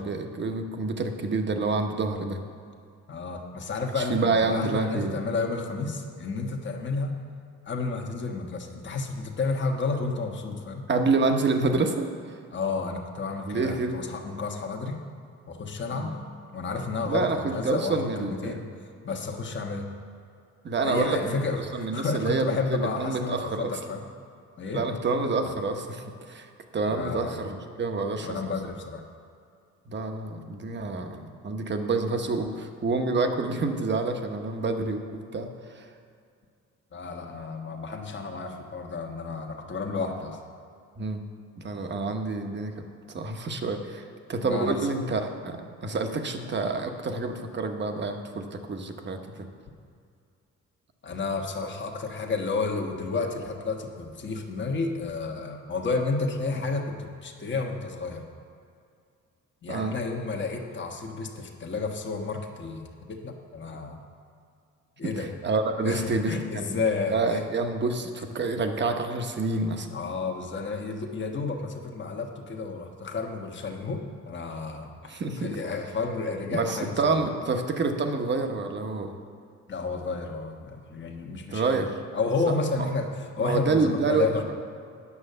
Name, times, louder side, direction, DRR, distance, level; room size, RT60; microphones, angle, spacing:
voice 1, 0.0-2.4 3.9-5.2 10.9-12.4 13.5-14.0 15.9-16.2 17.0-18.6 20.6-21.4 21.7-23.8 24.7-28.4 29.9-35.9 41.0-41.2 41.6-42.7 43.1-49.5 59.7-59.9 65.0-66.8 67.1-69.9 75.1-75.5 76.5-79.2 81.5-81.9 82.5-82.9 83.4-84.4, right 3 dB, 35° right, 5 dB, 1.0 m, -28 dB
voice 2, 3.1-7.1 7.6-10.8 12.5-15.0 15.5-16.1 16.5-18.6 19.0-19.9 20.8-24.0 24.6-24.8 26.9-27.5 28.2-29.0 36.9-40.4 44.4-44.8 51.0-58.2 59.6-64.0 65.0-65.3 65.8-67.2 69.9-77.2 79.7-81.8 82.1-84.4, left 4 dB, 40° left, 2 dB, 1.3 m, -31 dB
9.7 x 6.2 x 6.7 m, 2.4 s
cardioid pair, 90°, 30 cm